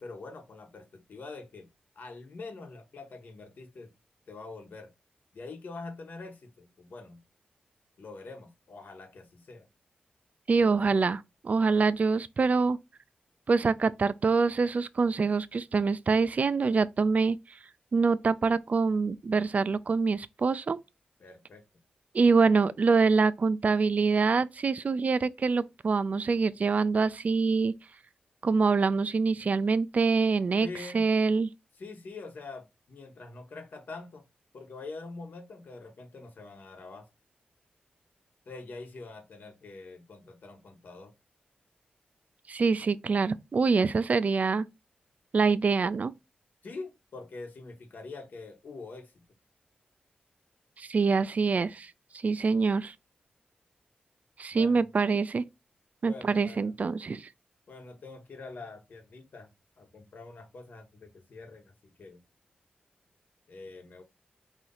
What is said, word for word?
pero bueno, con la perspectiva de que al menos la plata que invertiste te va a volver. De ahí que vas a tener éxito, pues bueno, lo veremos. Ojalá que así sea. Sí, ojalá, ojalá yo espero pues acatar todos esos consejos que usted me está diciendo. Ya tomé nota para conversarlo con mi esposo. Perfecto. Y bueno, lo de la contabilidad sí sugiere que lo podamos seguir llevando así como hablamos inicialmente en Sí, Excel. sí, sí, o sea, mientras no crezca tanto, porque va a llegar un momento en que de repente no se van a dar abasto. Entonces ya ahí sí van a tener que contratar a un contador. Sí, sí, claro. Uy, esa sería la idea, ¿no? Sí, porque significaría que hubo éxito. Sí, así es. Sí, señor. Sí, me Bueno, parece. Me bueno, parece bueno. entonces. Bueno, tengo que ir a la tiendita a comprar unas cosas antes de que cierren, así que eh, me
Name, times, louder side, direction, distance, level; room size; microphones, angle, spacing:
voice 1, 0.0-1.7 1.9-3.9 4.3-4.9 5.3-7.2 8.0-9.7 10.6-10.8 21.2-21.6 30.6-31.1 31.8-34.2 34.5-37.1 38.4-41.1 46.6-49.2 54.5-54.9 56.0-56.7 57.7-59.5 59.8-62.2 63.5-64.0, left 3 dB, 70° left, 1.2 m, -45 dB
voice 2, 10.5-12.8 13.5-17.4 17.9-20.8 22.1-27.7 28.4-30.7 30.9-31.5 42.5-44.6 45.3-46.1 50.8-51.9 52.2-52.9 54.4-55.4 56.0-57.3, right 4 dB, 50° right, 0.4 m, -25 dB
4.1 x 3.0 x 3.8 m
cardioid pair, 65°, 3 cm